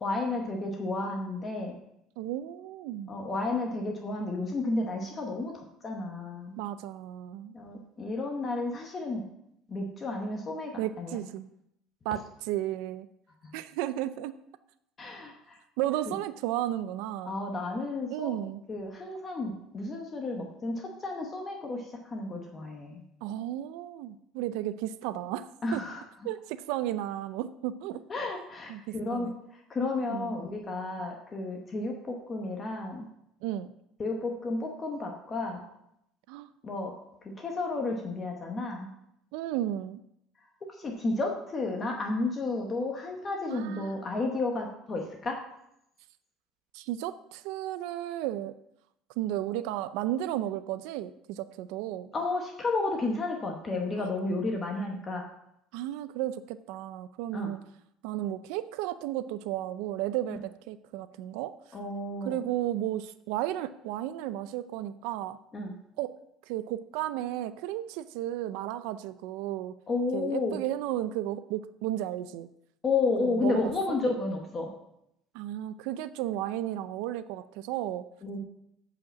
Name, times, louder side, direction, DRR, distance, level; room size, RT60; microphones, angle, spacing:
voice 1, 0.0-1.8 3.1-6.6 7.5-9.2 9.7-11.2 13.4-13.5 15.0-15.6 16.1-16.2 17.3-18.3 18.7-23.0 25.6-26.0 28.1-33.1 34.0-35.6 36.6-36.9 37.2-38.9 40.8-45.4 52.1-55.3 57.3-57.5 61.7-62.4 65.5-65.7 69.9-70.6 72.8-74.7 78.2-78.4, left 3 dB, 20° left, 1 dB, 1.0 m, -32 dB
voice 2, 2.2-3.2 6.6-7.5 10.8-11.5 12.0-13.1 13.5-14.3 15.8-17.3 18.1-18.6 23.2-25.8 26.2-28.0 28.7-29.4 30.1-30.4 33.4-33.7 36.3-36.5 39.3-40.0 43.5-44.0 46.7-48.5 49.2-52.1 54.0-54.1 55.7-57.6 58.0-61.6 62.2-65.4 66.0-66.1 66.5-69.7 70.1-72.5 73.2-73.7 75.3-78.0, right 13 dB, 75° right, 13 dB, 0.4 m, -33 dB
8.5 x 5.0 x 7.3 m, 0.80 s
cardioid pair, 165°, 0 cm